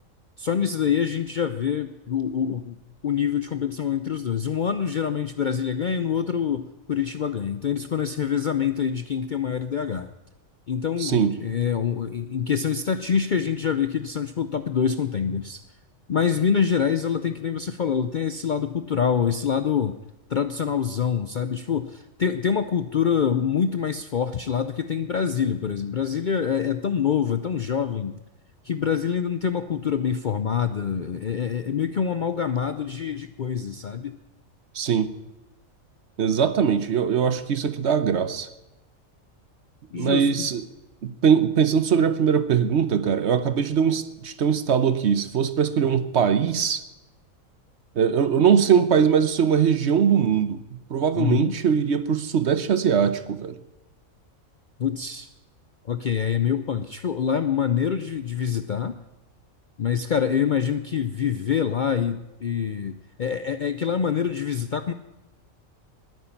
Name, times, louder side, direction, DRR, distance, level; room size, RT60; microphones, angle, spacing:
voice 1, 0.4-2.8 3.0-10.1 10.7-15.6 16.1-20.0 20.3-28.2 28.6-34.1 39.9-40.5 51.2-51.5 54.8-55.3 55.9-59.0 59.8-62.9 63.2-64.9, left 7 dB, 55° left, 11 dB, 0.5 m, -25 dB
voice 2, 11.0-11.4 34.7-35.1 36.2-38.5 40.0-40.6 41.0-46.8 48.0-53.6, right 7 dB, 60° right, 12 dB, 1.0 m, -21 dB
20.5 x 9.2 x 5.8 m, 0.97 s
omnidirectional pair, 1.4 m